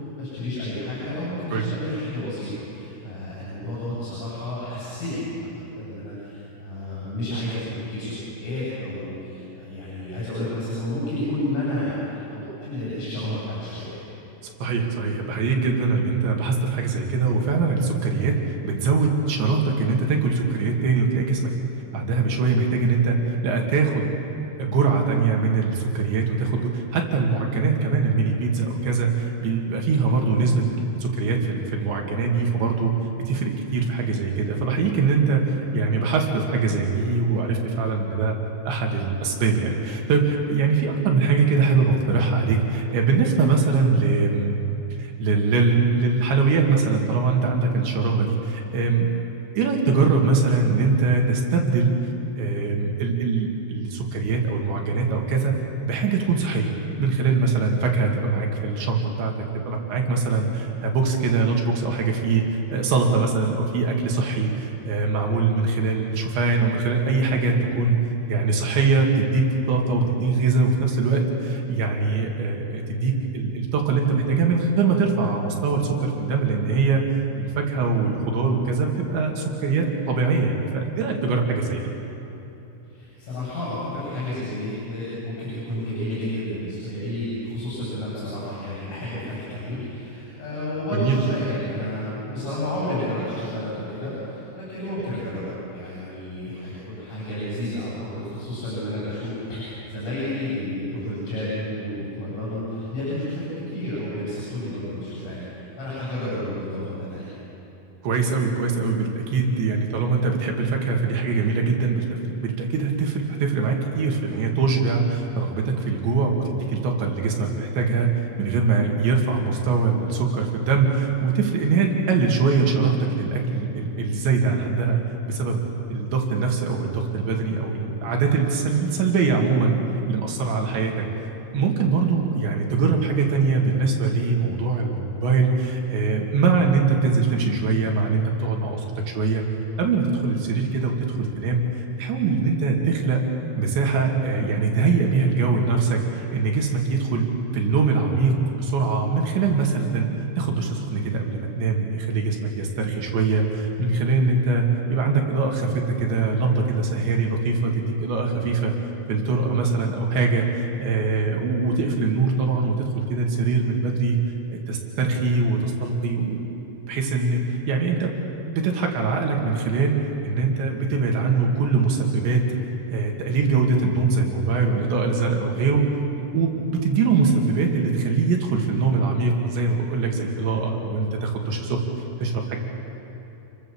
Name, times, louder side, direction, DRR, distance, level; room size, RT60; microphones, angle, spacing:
voice 1, 0.1-13.9 82.8-107.3, left 1 dB, 80° left, -8 dB, 10.5 m, -31 dB
voice 2, 14.6-21.5 21.9-23.2 23.4-24.1 24.6-32.9 33.3-38.4 38.7-44.7 45.0-49.1 49.6-51.9 52.4-56.7 57.0-59.3 59.7-68.0 68.3-77.0 77.4-81.8 90.9-91.2 108.0-118.1 118.4-125.0 125.3-125.6 125.9-129.8 130.1-131.1 131.5-139.4 139.8-143.2 143.6-147.3 147.5-150.1 150.4-158.7 159.1-164.2 164.5-166.4 166.9-168.1 168.5-170.0 170.2-172.4 172.9-175.8 176.3-181.8 182.2-182.6, right 4 dB, 70° right, 1 dB, 4.4 m, -22 dB
30.0 x 23.0 x 7.3 m, 3.0 s
omnidirectional pair, 5.6 m